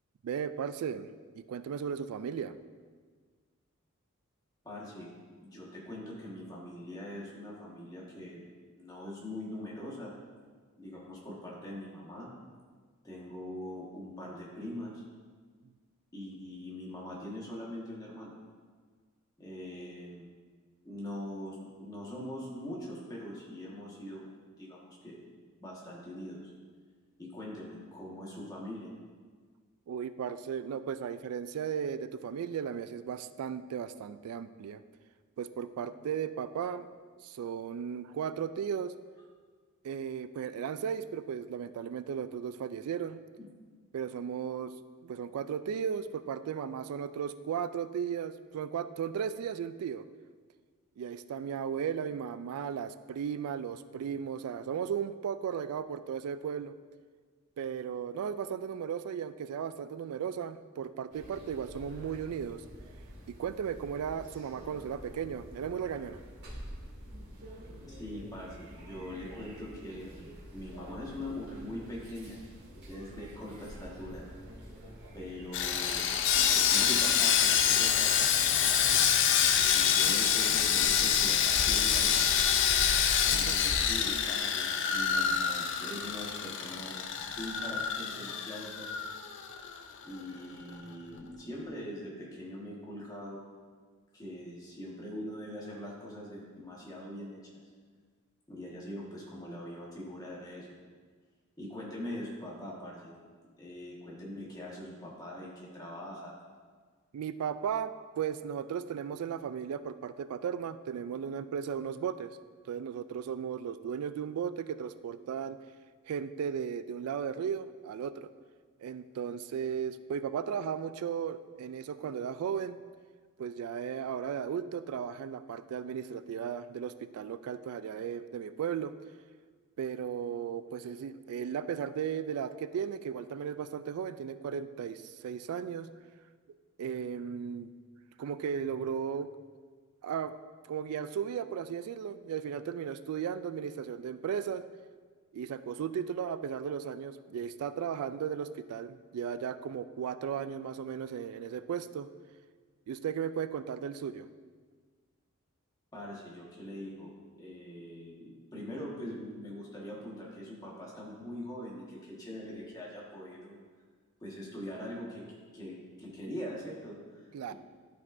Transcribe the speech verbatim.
Ve, parce, y cuénteme sobre su familia. Parce, yo te cuento que mi familia es una familia que no es muy numerosa, digamos por parte de mi mamá. Tengo un par de primas y mi mamá tiene solamente un hermano. Eh, no, no somos muchos, pero sí hemos sido, digamos que, bastante unidos. Y cuénteme, ¿cómo es su familia? Uy, parce, no, pues a diferencia de, de tu familia, la mía sí es bastante, bastante amplia. Pues por parte de papá son cuatro tíos, eh, pues eran seis, pero pues lamentablemente los otros dos fallecieron. Pero somos, pues son cuatro tíos, por parte de mamá son otros cuatro tías, son cuatro, son tres tías y un tío. Y ahí está mi abuela, mi mamá, las primas, los primos, o sea, somos un poco regados por todo ese pueblo. Pero no, es bastante numerosa y aunque sea bastante numerosa, por parte y parte igual somos muy unidos. Y cuénteme cómo era su mamá cuando usted era pequeño, era muy regañona. Sí, parce, yo le cuento que mi mamá es una mujer muy pequeña, es de corta estatura, pero mi papá se la quiere raza y debe ser de pronto que aquella eh, sí, parce, mi mamá es una persona de un carácter celestial, parce, y siempre desde pequeño me he inculcado que siempre uno debe hacer las cosas de- demasiado bien hechas. Y ella ha sido pues como la viva figura de eso. Y cuénteme de su papá, parce. Eh, cuéntenme qué hace su papá, en qué trabaja. Mi papá, pues nosotros tenemos en la familia por parte paterna, tenemos una empresa de unos botes. Entonces nosotros somos los dueños de un bote que transportan gente de, de un lado del río al otro. Entonces, pues mi papá trabajaba mucho en eso cuando era joven, pues ya eh, ahora de adulto trabaja en la parte administrativa del hospital local, pues allá de, de mi pueblo. Pero pues él, sí, él a pesar de, de la edad que tiene, que igual también es bastante joven, tiene cuarenta y seis años, em, como que logró ah, como guiar su vida, por así decirlo, y al final terminó estudiando administración de empresas y sacó su título a pesar de los años, y ahí está trabajando en el hospital, lleva ya como cuatro años más o menos en, en ese puesto. ¿Y usted qué me puede contar del suyo? Parce, yo qué le digo. Eh, primero, pues me gustaría apuntar que su papá está muy joven y que qué chévere de que haya podido pues estudiar algo que, que, que quería, ¿cierto? Claro.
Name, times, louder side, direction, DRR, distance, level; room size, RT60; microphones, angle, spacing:
voice 1, 0.2-2.6 29.9-34.8 35.4-36.9 37.2-38.9 39.8-43.2 43.9-44.7 45.0-50.1 51.0-56.7 57.6-62.6 63.3-66.2 75.0-75.2 83.5-84.1 107.1-112.4 112.7-115.6 116.1-118.3 118.8-122.8 123.4-128.9 129.8-135.9 136.8-137.7 138.2-139.3 140.0-140.4 140.7-144.6 145.3-152.1 152.9-154.3 167.3-167.5, right 8 dB, 85° right, 14 dB, 0.3 m, -35 dB
voice 2, 4.6-5.1 5.4-10.1 10.8-12.3 13.0-15.0 16.1-18.4 19.4-20.3 20.8-24.3 24.6-25.2 25.6-26.4 27.2-28.9 43.4-43.5 67.9-72.4 72.7-74.3 75.1-76.1 76.4-78.9 79.7-82.2 83.2-89.1 90.0-93.4 94.1-97.4 98.5-100.7 101.6-103.2 103.6-106.3 155.9-157.1 157.4-163.6 164.2-165.2 165.5-167.5, left 1 dB, 15° left, -5 dB, 1.5 m, -42 dB
sound 1, 61.1-79.7, equal, 50° right, 2.1 m, -48 dB
Sawing, 75.5-89.8 90.0-90.2 90.7-90.8, left 8 dB, 55° left, 0.5 m, -27 dB
12.5 x 5.3 x 2.6 m, 1.5 s
head